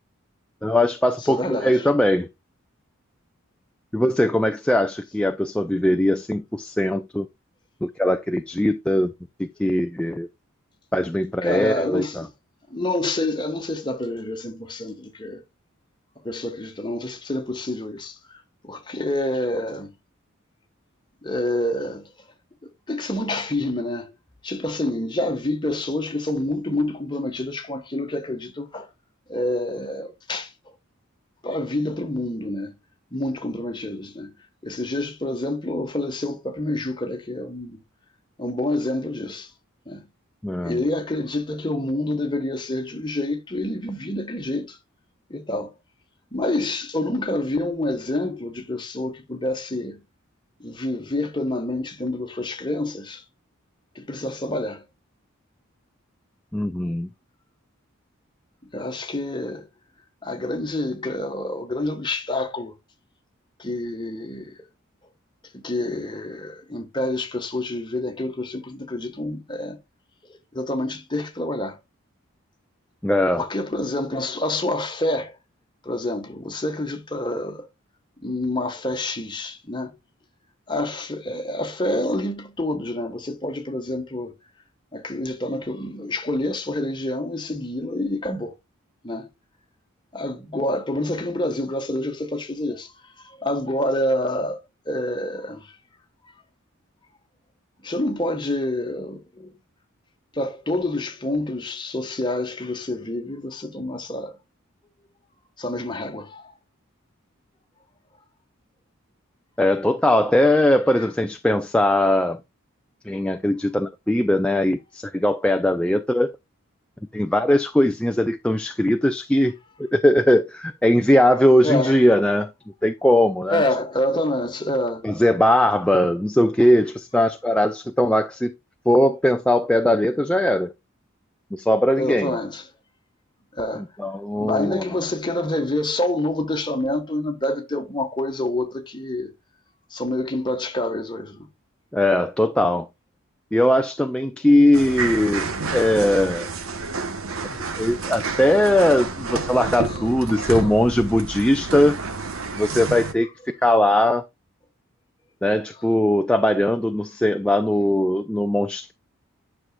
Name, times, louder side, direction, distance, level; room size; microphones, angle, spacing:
voice 1, 0.6-2.3 3.9-7.3 7.8-9.1 9.4-10.3 10.9-12.3 40.4-40.8 56.5-57.1 73.0-73.4 109.6-112.4 113.1-116.3 117.1-119.5 119.9-122.5 122.8-123.6 125.0-128.5 128.9-130.7 131.5-132.4 133.8-134.8 141.9-142.9 143.5-146.5 147.8-152.0 152.6-153.3 153.6-154.2 155.4-158.9, left 1 dB, 5° left, 0.3 m, -20 dB
voice 2, 1.2-1.9 11.4-12.3 12.7-15.4 16.2-18.2 18.6-19.9 21.2-22.1 22.6-24.1 24.4-28.9 29.3-30.5 31.4-32.7 33.1-34.3 34.6-37.8 38.4-39.5 39.9-40.1 40.6-44.8 45.3-45.7 46.3-50.0 50.6-53.2 53.9-54.8 58.7-59.7 60.2-62.7 63.6-64.6 65.5-69.8 70.5-71.8 73.4-75.3 75.8-77.7 78.2-79.9 80.7-84.3 84.9-88.6 89.0-89.3 90.1-92.9 93.2-94.6 94.9-95.7 97.8-99.5 100.3-104.4 105.6-106.5 110.4-110.5 121.6-122.0 123.5-125.0 132.0-132.6 133.5-133.9 134.3-139.3 139.9-141.5 149.9-150.1 150.4-150.6, left 1 dB, 20° left, 1.3 m, -27 dB
sound 1, 144.7-153.1, right 4 dB, 85° right, 1.2 m, -30 dB
10.0 x 6.2 x 2.3 m
head